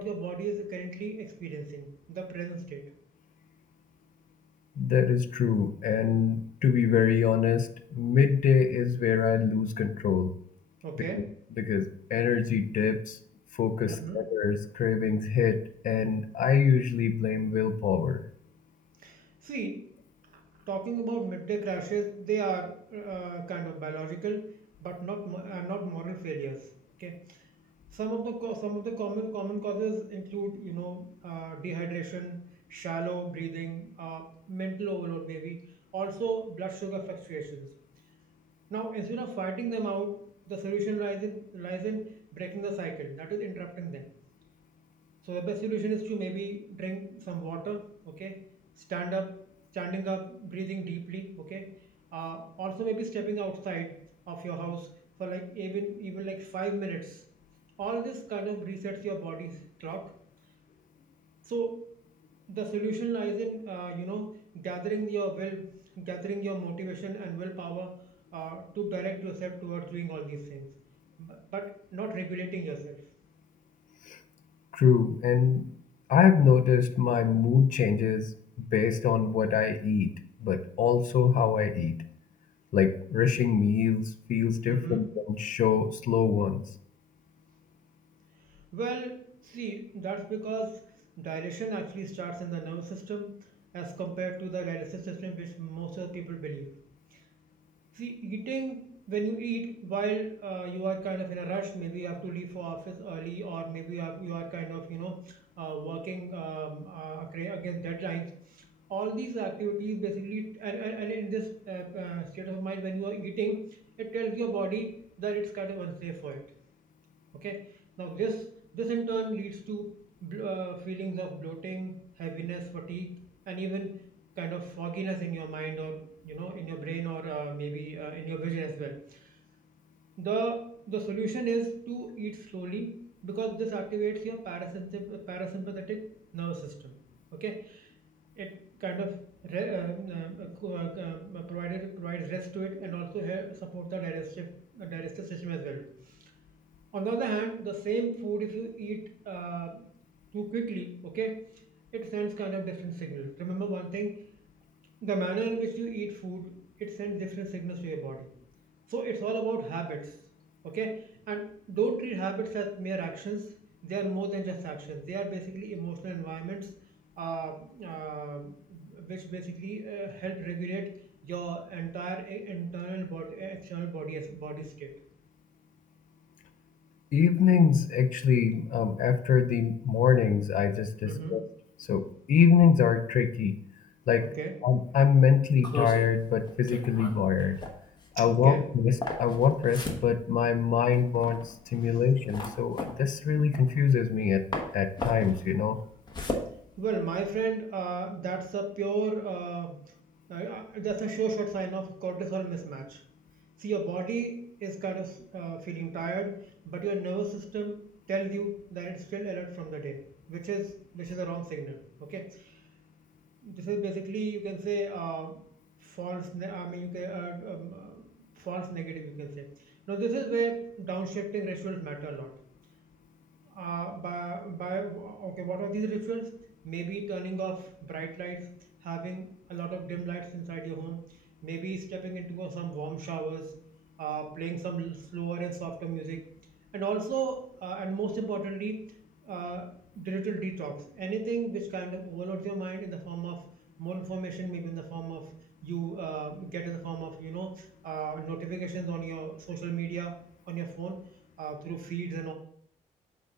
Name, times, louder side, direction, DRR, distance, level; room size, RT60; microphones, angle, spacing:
voice 1, 0.0-2.8 10.8-11.3 13.8-14.2 19.0-19.8 20.7-24.4 24.8-26.7 27.0-27.4 27.9-32.4 32.7-35.6 35.9-37.7 38.7-40.2 40.5-44.1 45.2-48.4 48.9-49.4 49.7-51.7 52.1-53.9 54.3-54.9 55.2-57.2 57.8-60.1 61.5-61.8 62.5-65.7 66.0-68.0 68.3-70.7 71.2-73.0 84.7-85.0 88.7-90.8 91.2-93.3 93.7-96.7 97.1-97.2 97.9-108.6 108.9-113.6 114.0-114.9 115.2-116.4 117.4-117.6 118.0-118.5 118.7-119.9 120.2-124.0 124.4-129.3 130.2-132.9 133.2-136.1 136.3-136.9 137.3-137.9 138.4-146.1 146.9-149.8 150.3-151.4 151.9-154.2 155.0-158.3 158.9-160.2 160.6-163.5 163.8-166.7 167.2-170.9 171.2-174.9 181.0-181.4 184.2-184.5 188.3-188.6 196.8-199.8 200.3-203.0 203.6-207.8 208.1-210.0 210.3-212.5 213.4-215.4 215.8-218.1 218.4-219.5 219.9-222.3 223.5-226.3 226.6-228.5 228.8-231.0 231.4-233.5 234.0-236.2 236.7-238.8 239.2-243.4 243.8-245.3 245.6-250.1 250.5-251.0 251.4-252.3, right 4 dB, 80° right, 4 dB, 1.2 m, -34 dB
voice 2, 4.8-10.3 11.1-11.2 11.6-13.2 13.5-18.2 74.0-74.2 74.7-75.6 76.1-78.3 78.7-80.1 80.4-82.0 82.7-86.6 177.1-181.4 181.8-183.5 184.1-184.3 184.6-187.6 188.2-194.4 194.7-195.8, left 7 dB, 65° left, 10 dB, 0.5 m, -24 dB
sound 1, 185.6-194.2 194.5-197.4, left 2 dB, 30° left, 1.3 m, -37 dB
7.6 x 3.9 x 3.8 m, 0.63 s
cardioid pair, 95°, 14 cm